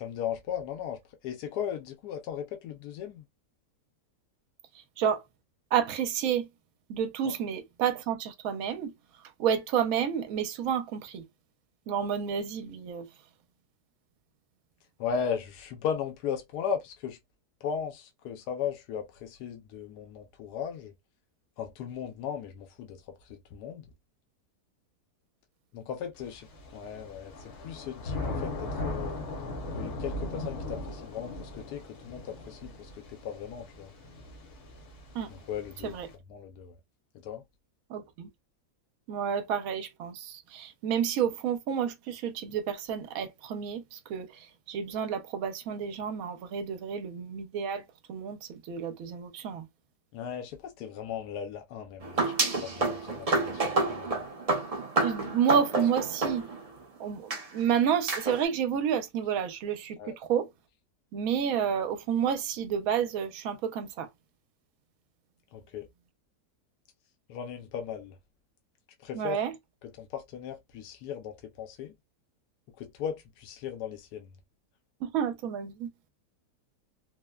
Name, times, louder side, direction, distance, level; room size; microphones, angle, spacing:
voice 1, 0.0-3.2 7.2-7.3 15.0-17.2 17.6-20.9 21.6-23.0 23.3-23.9 25.7-29.2 29.7-33.9 35.3-35.9 36.3-36.8 37.2-37.4 50.1-53.6 53.9-54.2 60.0-60.1 65.5-65.9 67.3-68.1 69.0-69.4 70.0-71.9 72.8-74.3, left 8 dB, 80° left, 1.2 m, -37 dB
voice 2, 5.7-6.5 6.9-8.9 9.4-11.2 11.9-13.1 35.1-35.3 35.8-36.1 37.9-38.3 39.1-47.8 48.1-49.7 55.0-56.5 57.0-60.5 61.1-64.1 69.1-69.5 75.0-75.9, right 8 dB, 70° right, 1.0 m, -30 dB
Thunder / Rain, 26.2-36.1, left 2 dB, 55° left, 0.9 m, -39 dB
sound 1, 52.0-56.8 57.3-57.4 58.1-58.4, right 3 dB, 45° right, 0.4 m, -29 dB
3.3 x 2.1 x 2.3 m
omnidirectional pair, 1.7 m